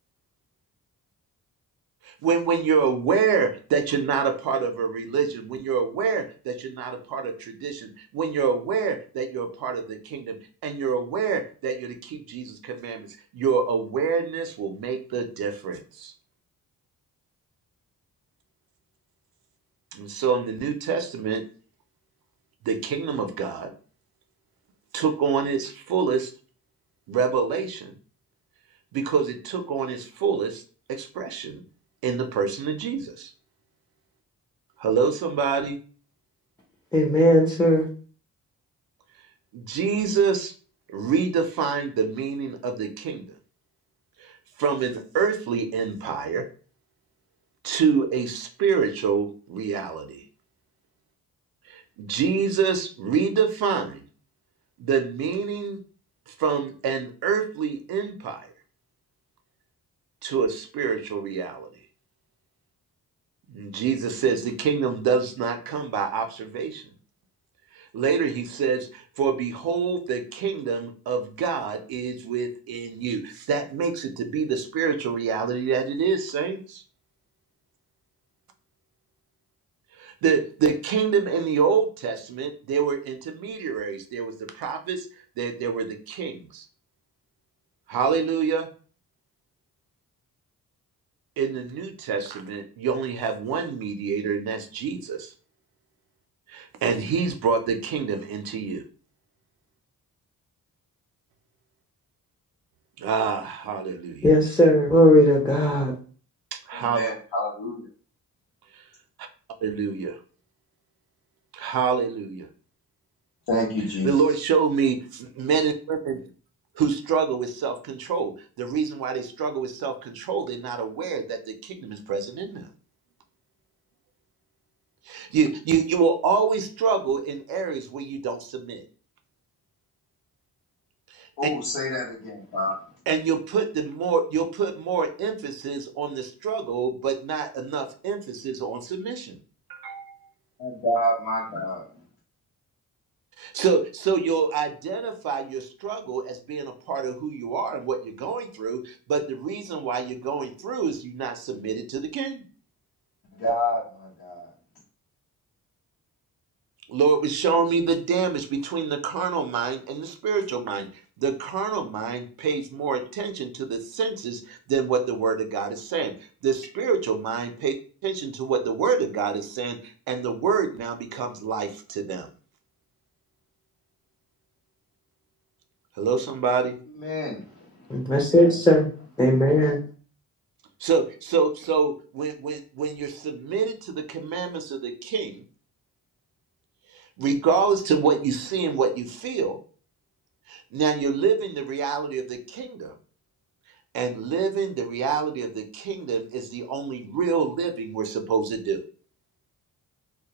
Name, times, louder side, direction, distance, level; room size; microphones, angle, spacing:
voice 1, 2.0-10.4 10.6-13.1 13.3-16.1 19.9-21.4 22.6-23.7 24.9-26.3 27.1-27.9 28.9-30.6 30.9-31.6 32.0-33.3 34.8-35.8 39.5-40.5 40.9-43.2 44.2-46.4 47.6-50.2 51.7-54.0 54.8-55.8 56.3-58.5 60.2-61.7 63.5-66.8 67.7-76.8 80.0-85.1 85.4-86.7 87.9-88.7 91.4-95.3 96.5-98.8 103.0-104.3 106.5-107.0 108.7-108.8 109.6-110.2 111.5-112.5 114.0-116.2 116.8-122.7 125.1-128.8 131.1-131.5 133.1-139.4 139.7-140.2 143.4-152.4 156.9-160.9 161.2-166.1 166.4-167.7 168.0-172.3 176.0-176.8 180.8-185.4 186.9-189.6 190.5-192.9 193.9-198.8, right 6 dB, 80° right, 0.5 m, -26 dB
voice 2, 36.9-37.9 104.2-105.9 177.9-178.9 179.2-179.8, equal, 10° left, 0.5 m, -18 dB
voice 3, 106.7-107.8 113.5-114.1 131.4-132.7 140.6-141.8 153.4-154.4 177.0-177.4 178.0-178.5, equal, 85° left, 0.9 m, -27 dB
2.2 x 2.1 x 2.8 m
cardioid pair, 75°, 36 cm